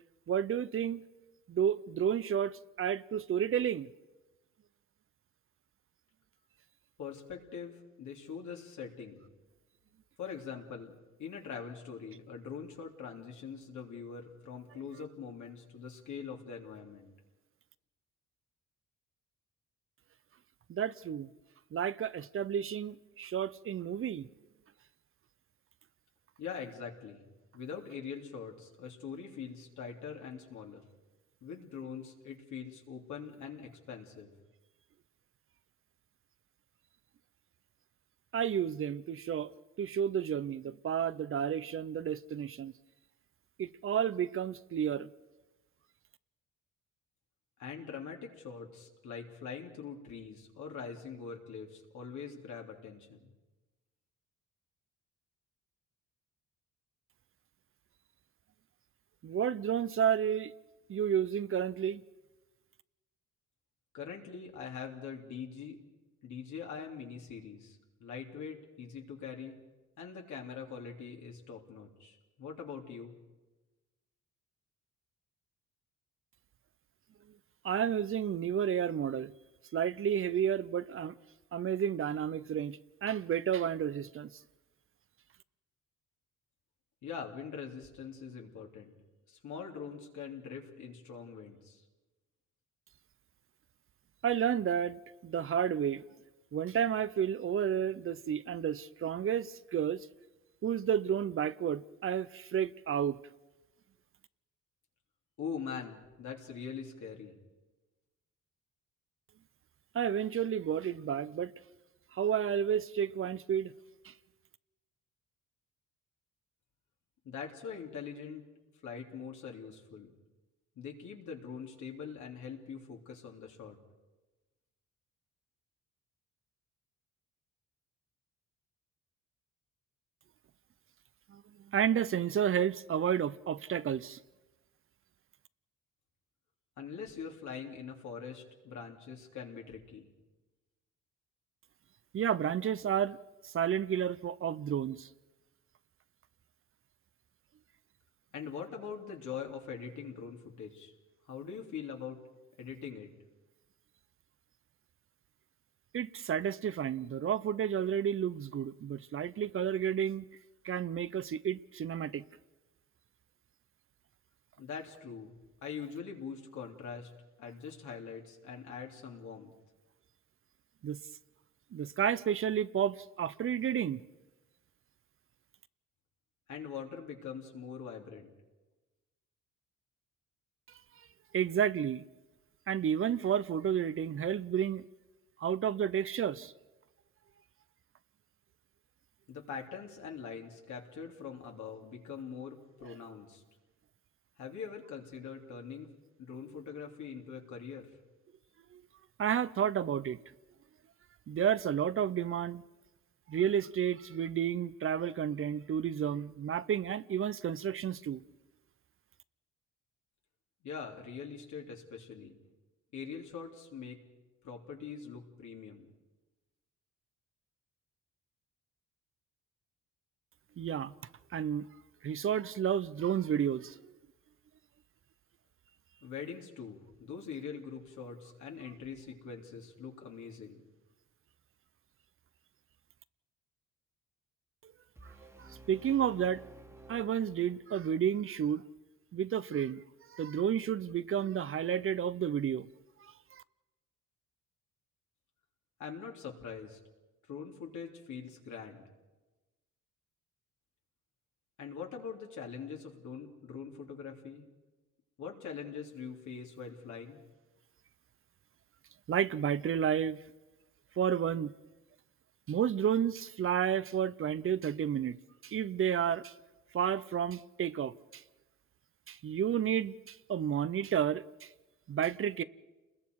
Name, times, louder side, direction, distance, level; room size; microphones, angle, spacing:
voice 1, 0.3-1.0 1.5-3.9 20.7-21.3 21.7-24.3 38.3-42.7 43.6-45.1 59.2-60.5 60.9-62.0 77.6-79.3 79.7-81.1 81.5-84.3 94.2-96.0 96.5-100.1 100.6-103.2 109.9-111.5 112.1-113.7 114.0-114.1 131.3-134.2 142.1-143.2 143.4-145.1 155.9-160.3 160.6-162.2 170.8-171.0 171.7-174.0 181.3-182.0 182.7-184.8 185.4-186.5 198.7-198.8 199.2-200.2 201.3-202.6 203.3-208.2 220.6-220.9 221.3-221.7 222.0-223.8 234.6-234.7 235.4-236.4 236.9-238.6 239.1-239.8 240.1-242.7 243.0-243.4 259.1-260.2 261.0-261.5 262.5-265.2 265.4-266.3 266.7-268.2 269.1-271.5 271.9-272.4, right 9 dB, 45° right, 0.6 m, -31 dB
voice 2, 7.0-9.2 10.2-17.1 26.4-27.3 27.5-30.8 31.4-34.3 47.6-53.3 63.9-65.8 66.2-69.5 70.0-73.1 87.0-88.9 89.3-91.8 105.4-107.4 117.2-118.5 118.8-120.1 120.7-123.8 136.8-140.1 148.3-150.9 151.2-152.2 152.6-153.1 164.6-165.3 165.6-167.1 167.4-169.5 176.5-178.3 189.3-193.4 194.4-195.9 196.2-197.9 210.6-212.3 212.9-214.0 214.4-215.9 226.0-230.6 245.8-246.8 247.3-248.9 251.6-254.5 255.2-257.2, left 6 dB, 75° left, 3.3 m, -43 dB
sound 1, 235.0-238.0, right 2 dB, 10° right, 1.7 m, -54 dB
30.0 x 21.0 x 4.7 m
cardioid pair, 90°, 30 cm